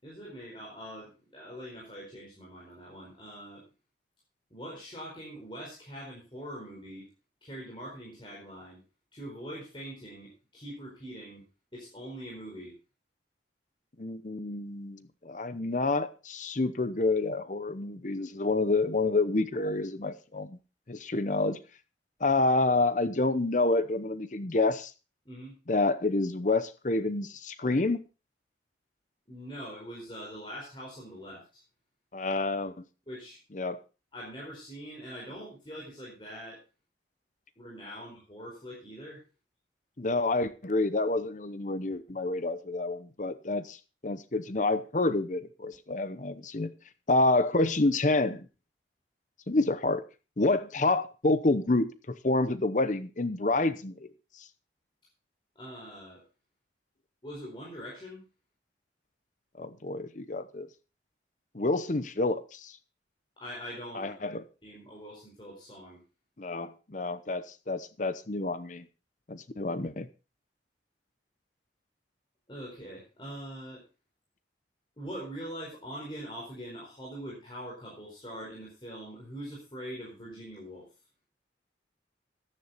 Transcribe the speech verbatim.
Is it me? I'll, I'll, I'll let you know if I changed my mind on that one. Uh, what shocking West Cabin horror movie carried the marketing tagline, "To avoid fainting, keep repeating, it's only a movie"? Mm, I'm not super good at horror movies. This is one of the one of the weaker areas of my film history knowledge. Uh, I don't know it, but I'm going to make a guess mm-hmm. that it is Wes Craven's Scream. No, it was uh, The Last House on the Left. Um, which yeah. I've never seen, and I don't feel like it's like that renowned horror flick either. No, I agree. That wasn't really anywhere near my radar for that one, but that's that's good to know. I've heard of it, of course, but I haven't I haven't seen it. Uh, question ten. Some of these are hard. What pop vocal group performed at the wedding in Bridesmaids? Uh, was it One Direction? Oh boy, if you got this. Wilson Phillips. I, I don't I haven't name a Wilson Phillips song. No, no, that's that's that's new on me. That's new on me. Okay. Uh, what real-life on-again, off-again Hollywood power couple starred in the film Who's Afraid of Virginia Woolf?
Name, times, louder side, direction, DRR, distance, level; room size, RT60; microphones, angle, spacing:
voice 1, 0.0-3.6 4.5-7.0 7.4-8.8 9.1-11.4 11.7-12.7 25.2-25.5 29.3-31.6 33.1-33.4 34.1-36.6 37.6-39.2 55.5-56.2 57.2-58.2 63.4-64.1 64.6-66.0 72.5-73.8 75.0-80.9, equal, 25° left, -4 dB, 4.5 m, -43 dB
voice 2, 14.0-20.6 20.9-21.6 22.2-24.9 25.7-28.0 32.1-32.7 33.5-33.8 40.0-43.8 44.0-46.7 47.1-48.5 49.5-50.0 50.4-54.1 59.6-60.7 61.5-62.7 63.9-64.4 66.4-68.8 69.3-70.1, left 2 dB, 45° left, 13 dB, 0.8 m, -28 dB
14.0 x 10.0 x 4.1 m, 0.32 s
head